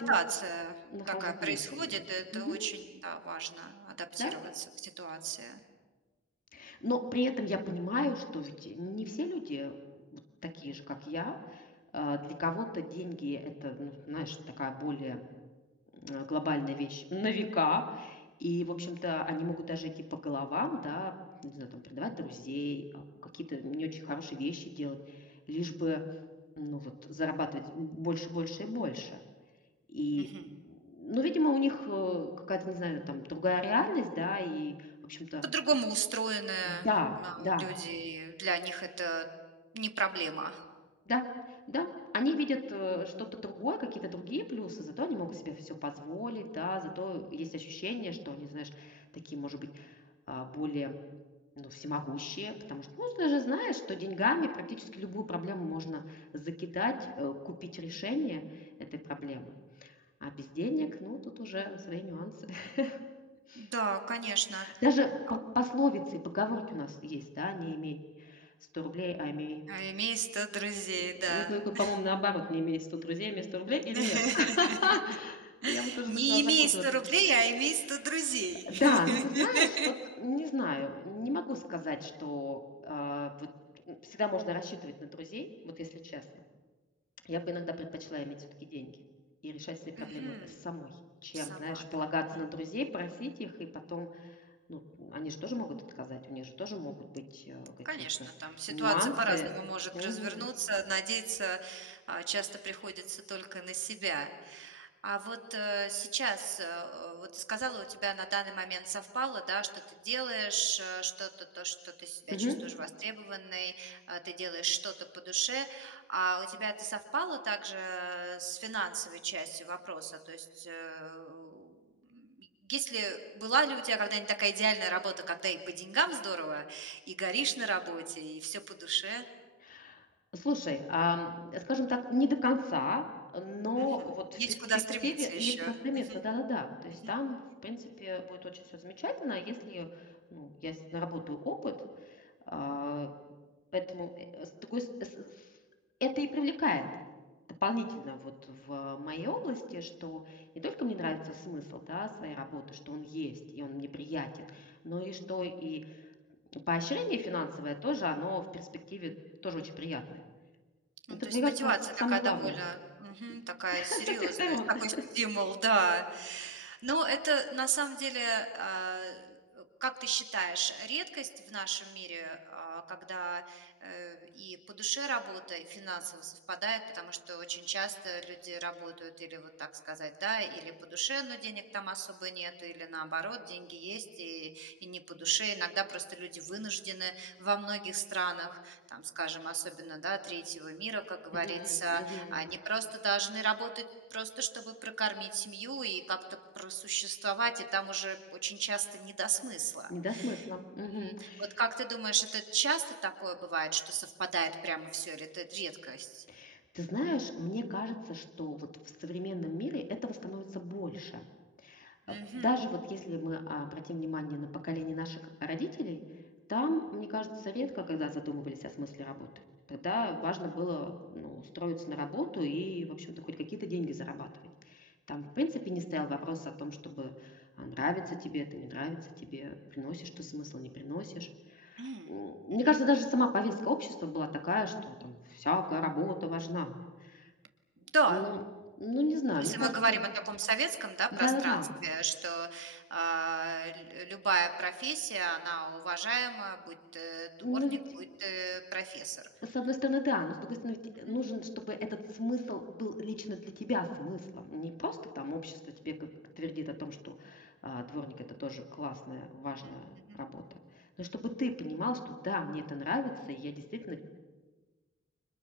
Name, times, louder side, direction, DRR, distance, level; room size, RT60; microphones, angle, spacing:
voice 1, 0.0-0.8 1.1-5.6 30.2-30.5 35.4-36.9 37.2-39.3 39.7-40.6 63.5-64.8 65.3-65.4 69.7-71.9 73.9-75.0 75.6-79.9 90.0-90.7 91.3-91.9 97.8-121.7 122.1-129.3 133.8-134.1 134.4-136.2 137.0-137.1 161.1-193.8 194.1-196.2 196.6-200.4 200.8-201.3 201.6-206.2 212.1-212.5 231.8-232.1 232.5-232.6 237.8-238.2 239.1-249.2 251.0-251.2 259.6-259.8 260.1-260.2, right 5 dB, 80° right, 7 dB, 2.2 m, -34 dB
voice 2, 0.9-2.0 2.3-2.7 4.2-4.4 6.5-9.7 10.1-10.2 10.5-11.7 11.9-15.2 16.0-21.1 21.4-23.0 23.3-25.2 25.5-26.0 26.6-29.1 29.9-30.3 30.6-35.4 36.7-37.7 41.1-49.9 50.3-51.0 51.6-58.7 59.1-59.5 59.8-59.9 60.2-63.0 63.5-63.7 64.8-68.5 68.7-69.6 71.0-76.8 78.7-79.7 80.2-83.5 83.9-86.2 87.3-88.4 88.7-88.9 89.4-90.9 91.2-93.6 93.9-94.3 94.7-96.9 97.3-97.7 98.7-99.5 99.9-100.5 112.3-112.6 129.7-130.1 130.3-133.0 133.3-134.4 135.0-135.5 135.8-140.0 140.3-141.7 142.5-143.1 143.7-145.3 146.0-146.9 147.6-155.8 156.5-159.1 159.4-160.2 161.1-161.7 162.0-162.6 163.7-164.7 166.4-166.6 191.3-192.4 199.9-201.5 206.3-208.7 209.0-211.2 211.6-216.0 216.5-219.3 219.7-224.3 224.7-231.3 231.6-236.8 237.1-237.3 238.1-238.4 238.8-240.0 241.1-241.7 247.4-247.8 249.4-251.8 252.1-255.6 255.8-256.1 256.4-260.4 261.0-264.0, left 2 dB, 45° left, 7 dB, 2.1 m, -35 dB
30.0 x 26.0 x 7.0 m, 1.2 s
head